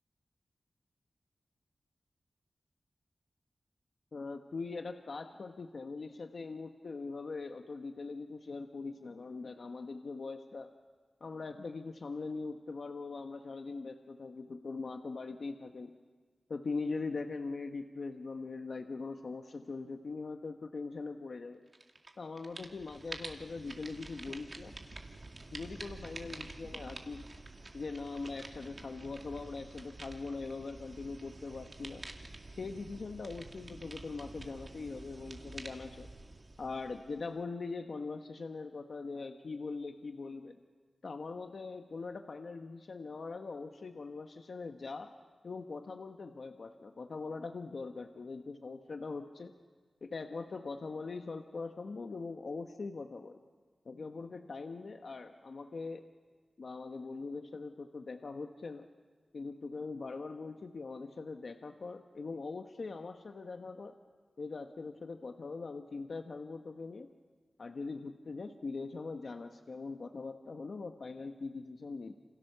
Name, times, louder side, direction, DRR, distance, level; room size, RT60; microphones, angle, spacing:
voice 1, 4.1-10.7 11.2-15.9 16.5-21.6 22.2-24.8 25.5-27.3 27.7-32.1 32.5-36.1 36.6-40.6 41.0-45.1 45.4-49.5 50.0-53.4 53.8-56.0 56.6-58.9 59.3-63.9 64.4-67.1 67.6-72.1, left 4 dB, 60° left, 5 dB, 1.1 m, -41 dB
sound 1, 21.7-22.1 22.4-37.4, right 2 dB, 40° right, 2.2 m, -48 dB
28.5 x 27.5 x 6.7 m, 1.5 s
wide cardioid pair, 115°, 0 cm